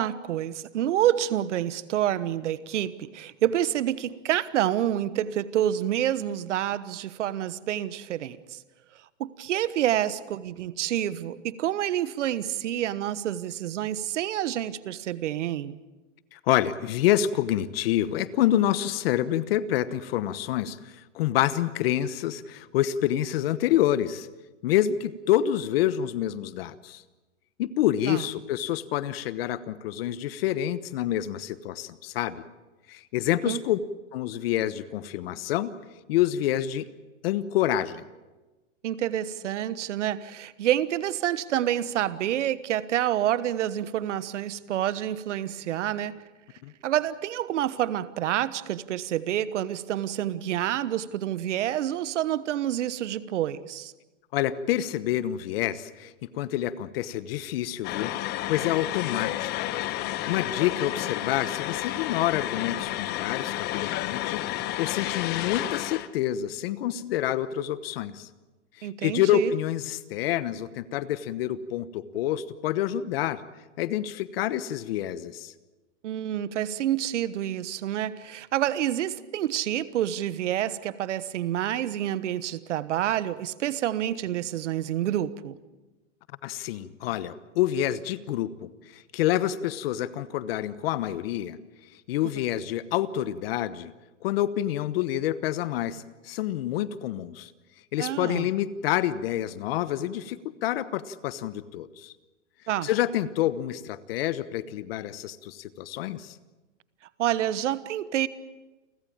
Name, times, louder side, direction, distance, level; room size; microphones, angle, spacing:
voice 1, 0.0-8.6 9.2-15.8 28.1-28.2 33.4-33.6 38.8-46.1 46.8-53.9 68.8-69.5 76.0-85.6 98.0-98.5 102.7-102.9 107.2-108.3, right 11 dB, 70° right, 1.2 m, -28 dB
voice 2, 16.3-24.3 24.6-27.0 27.6-32.4 32.9-33.8 34.1-35.7 36.1-36.9 37.2-38.0 46.6-46.7 54.3-58.1 58.5-59.7 60.0-64.4 64.8-68.3 68.8-73.4 73.8-75.5 86.4-91.6 92.1-93.9 94.2-97.5 97.9-102.1 102.8-106.4, left 12 dB, 50° left, 1.2 m, -27 dB
sound 1, 57.8-66.1, left 14 dB, 25° left, 1.0 m, -31 dB
29.5 x 14.5 x 8.7 m
hypercardioid pair, 145°, 37 cm